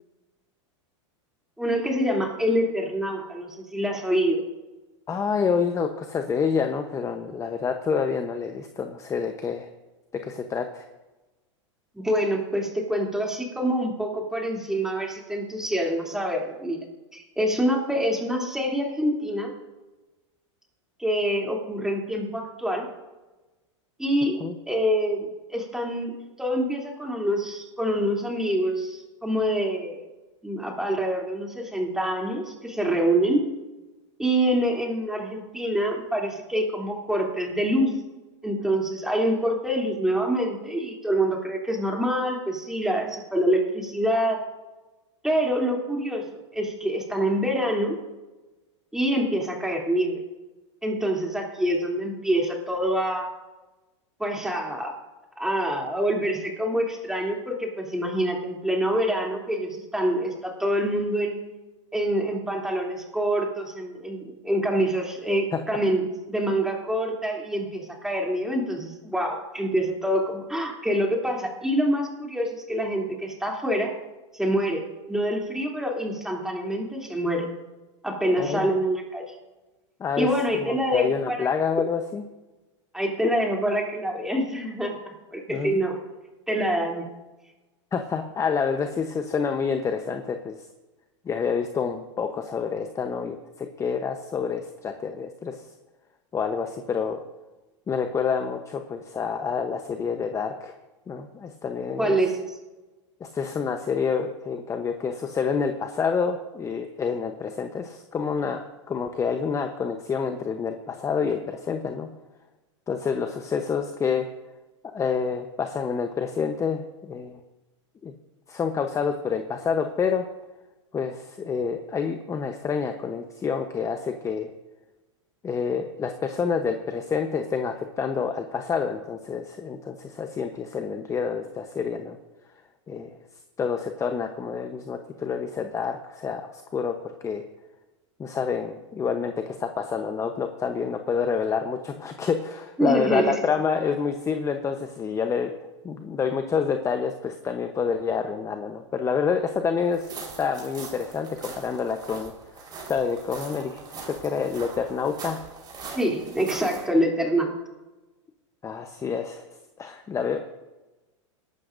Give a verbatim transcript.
Una que se llama El Eternauta, no sé si la has oído. Ah, he oído cosas de ella, ¿no? Pero la verdad todavía no la he visto, no sé de qué, de qué se trate. Bueno, pues te cuento así como un poco por encima, a ver si te entusiasma saberlo. Mira, es una, pe- es una serie argentina que ocurre en tiempo actual y Ujú. eh, están, todo empieza con unos, con unos amigos como de a- alrededor de unos sesenta años que se reúnen y en, en Argentina parece que hay como cortes de luz. Entonces hay un corte de luz nuevamente y todo el mundo cree que es normal, pues sí, la, se fue la electricidad, pero lo curioso es que están en verano y empieza a caer nieve. Entonces aquí es donde empieza todo a, pues a, a, a volverse como extraño porque pues imagínate en pleno verano que ellos están, está todo el mundo en, en, en pantalones cortos, en, en, en camisas eh, también de manga corta y empieza a caer nieve, entonces, wow, empieza todo como, ¡ah! ¿Qué es lo que pasa? Y lo más curioso es que la gente que está afuera se muere, no del frío, pero instantáneamente se muere, apenas salen Oh, en la calle. ah, Y bueno, es ahí te como la que hay dejo una para plaga o algo así. Ahí te la dejo para que la veas, porque si Mm. no, te la dan. Ah, la verdad sí se suena muy interesante, pues ya había visto un poco sobre esta, ¿no? Yo pensé que era sobre extraterrestres o algo así, pero me recuerda mucho pues a, a la serie de Dark, ¿no? Es también ¿Cuál es, es? esta es una serie en cambio que sucede en el pasado y en el presente. Es como una, como que hay una conexión entre el pasado y el presente, ¿no? Entonces los sucesos que eh, pasan en el presente eh, son causados por el pasado, pero pues eh, hay una extraña conexión que hace que eh, las personas del presente estén afectando al pasado. Entonces, entonces así empieza el enredo de esta serie, ¿no? Eh, todo se torna, como el mismo título dice, dark, o sea, oscuro, porque no saben igualmente qué está pasando, ¿no? No, también no puedo revelar mucho porque la verdad la trama es muy simple, entonces si yo le doy muchos detalles, pues también podría arruinarla, ¿no? Pero la verdad, esta también es, está muy interesante comparándola con esta de, ¿cómo me dijiste que era? El Eternauta. Sí, exacto, el Eternauta. Así es, la veo,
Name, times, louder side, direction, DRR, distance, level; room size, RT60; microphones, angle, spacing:
voice 1, 1.6-4.4 11.9-16.8 17.1-19.5 21.0-22.9 24.0-24.4 24.7-30.0 30.4-33.4 34.2-37.9 38.4-44.4 45.2-46.2 46.5-48.0 48.9-50.2 50.8-53.3 54.2-54.9 55.4-61.4 61.9-66.0 66.3-73.9 74.3-77.5 78.0-79.2 80.2-81.5 81.8-81.9 82.9-86.0 86.5-87.0 102.0-102.6 142.8-143.4 155.9-157.5, equal, 5° right, 0 dB, 3.0 m, -26 dB
voice 2, 5.1-9.7 10.2-10.9 24.4-24.5 78.4-78.7 80.0-80.3 80.6-82.2 85.5-85.8 87.9-90.6 91.3-95.6 96.3-97.2 97.9-100.7 101.1-102.2 103.2-112.1 112.9-114.2 114.8-117.4 118.0-118.1 118.5-120.2 120.9-124.5 125.4-132.2 132.9-133.2 133.6-137.4 138.2-150.1 150.4-155.4 158.6-159.4 159.8-160.4, left 6 dB, 20° left, 6 dB, 0.9 m, -28 dB
sound 1, 149.9-156.9, right 4 dB, 25° right, 4.4 m, -41 dB
22.5 x 12.0 x 2.6 m, 1.1 s
hypercardioid pair, 120°, 16 cm